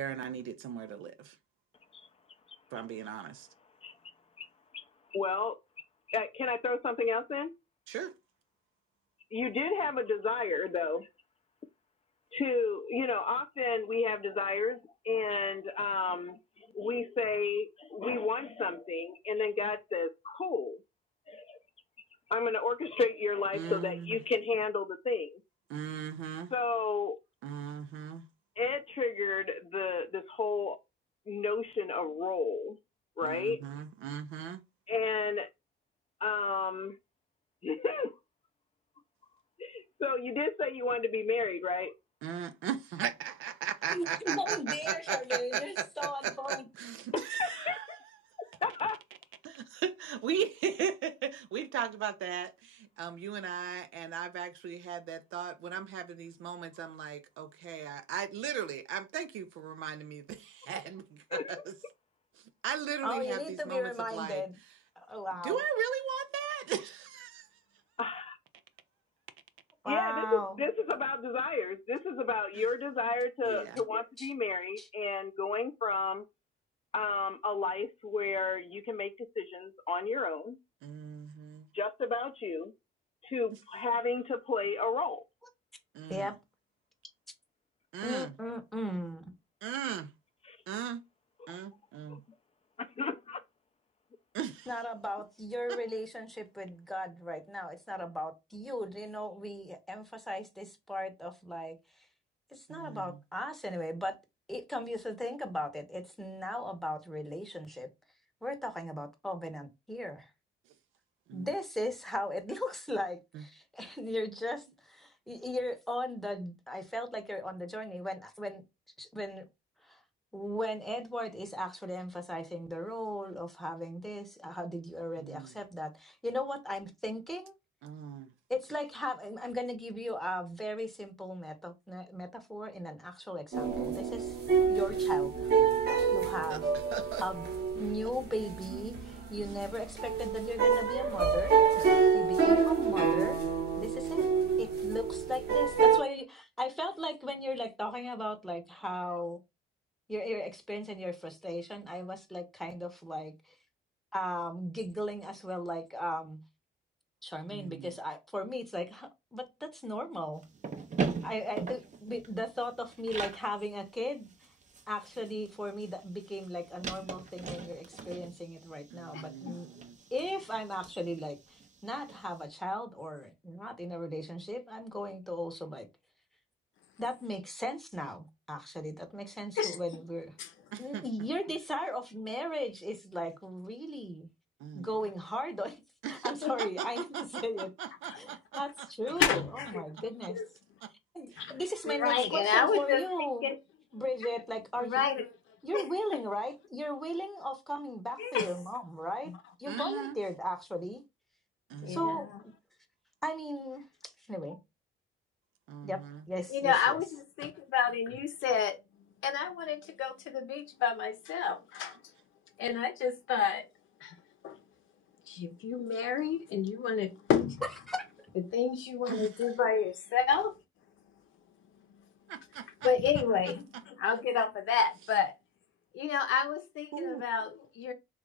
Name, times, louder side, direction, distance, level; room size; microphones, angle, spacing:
voice 1, 0.0-1.4 2.7-3.5 7.9-8.1 23.5-24.2 25.7-26.5 27.4-28.2 33.2-34.6 42.2-47.9 49.4-61.7 62.6-64.4 65.4-67.4 73.4-73.8 80.8-81.7 85.9-86.3 87.9-88.3 89.6-90.1 90.7-91.0 91.5-92.2 94.3-94.7 95.7-95.8 102.7-103.2 111.3-111.5 113.3-113.4 125.2-125.5 127.8-128.3 136.5-136.6 136.9-137.2 141.8-142.2 157.5-157.9 168.9-170.0 180.7-181.0 184.6-184.9 186.0-186.3 186.6-188.6 190.8-190.9 191.3-191.5 199.7-200.2 201.7-202.1 205.7-206.2 219.1-219.3 222.3-222.9 226.9-227.3, right 9 dB, 85° right, 0.5 m, -37 dB
voice 2, 5.1-5.6 6.1-7.5 9.3-11.1 12.3-20.8 21.3-21.6 22.3-25.4 26.5-27.2 28.6-30.8 31.3-32.8 33.2-33.6 34.9-35.5 36.2-37.0 37.6-38.1 39.6-41.9 47.1-48.0 48.4-49.0 61.3-61.7 68.0-68.4 69.9-76.2 76.9-80.6 81.7-82.7 83.2-85.2 90.4-90.6 91.4-91.6 92.1-92.2 92.8-93.4, left 4 dB, 30° left, 0.5 m, -32 dB
voice 3, 43.9-46.7 63.0-64.5 65.0-65.6 69.8-70.6 74.2-74.3 74.8-74.9 86.1-86.3 88.0-89.3 94.7-101.8 102.5-104.2 104.5-107.9 108.4-110.3 111.3-118.6 119.0-119.5 119.8-120.0 120.3-127.5 128.5-134.3 134.7-135.5 136.1-136.7 137.2-137.5 137.7-141.5 142.1-143.4 143.8-144.3 144.6-149.4 150.1-153.3 154.1-156.4 157.2-160.4 161.2-164.3 164.9-169.8 170.1-175.9 177.0-180.3 180.8-184.3 184.7-187.7 188.1-190.4 191.1-193.5 193.9-195.0 195.6-199.3 199.6-201.0 201.9-202.5 203.2-204.6 205.8-206.0 206.3-207.0 217.9-218.1, equal, ahead, 0.8 m, -37 dB
sound 1, 133.5-146.0, right 6 dB, 55° right, 1.0 m, -28 dB
sound 2, 160.4-163.4 163.9-164.0 164.2-172.2, right 5 dB, 35° right, 0.6 m, -40 dB
voice 4, 169.1-169.6 179.6-179.8 180.4-180.5 186.4-186.5 188.1-188.2 189.2-189.8 190.3-190.4 191.4-191.5 191.9-193.0 193.4-193.6 194.8-195.3 195.7-195.8 198.2-198.5 199.3-199.4 199.8-199.9 201.8-202.3 206.5-208.8 209.2-212.0 212.6-213.7 214.0-214.2 214.4-214.6 215.3-217.6 218.5-220.5 222.8-225.3 225.9-227.9, left 7 dB, 80° left, 0.6 m, -30 dB
3.0 x 2.4 x 3.6 m
cardioid pair, 90°, 20 cm